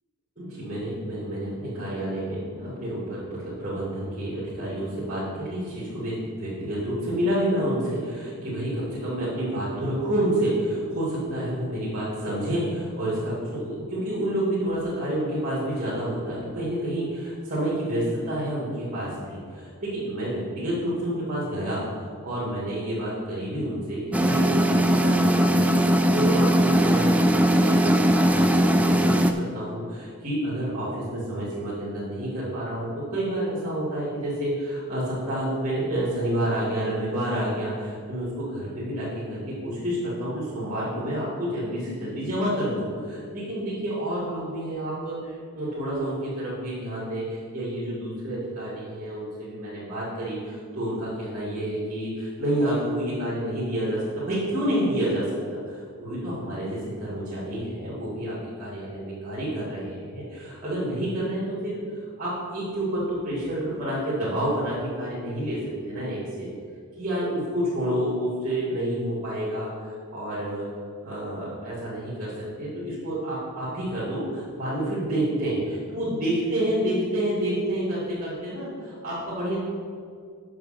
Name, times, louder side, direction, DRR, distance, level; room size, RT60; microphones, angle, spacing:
voice 1, 0.4-66.5 67.0-70.7 71.0-79.6, right 1 dB, 35° right, -9 dB, 2.3 m, -29 dB
sound 1, 24.1-29.3, right 1 dB, 5° right, 0.3 m, -20 dB
7.9 x 6.3 x 5.9 m, 2.2 s
head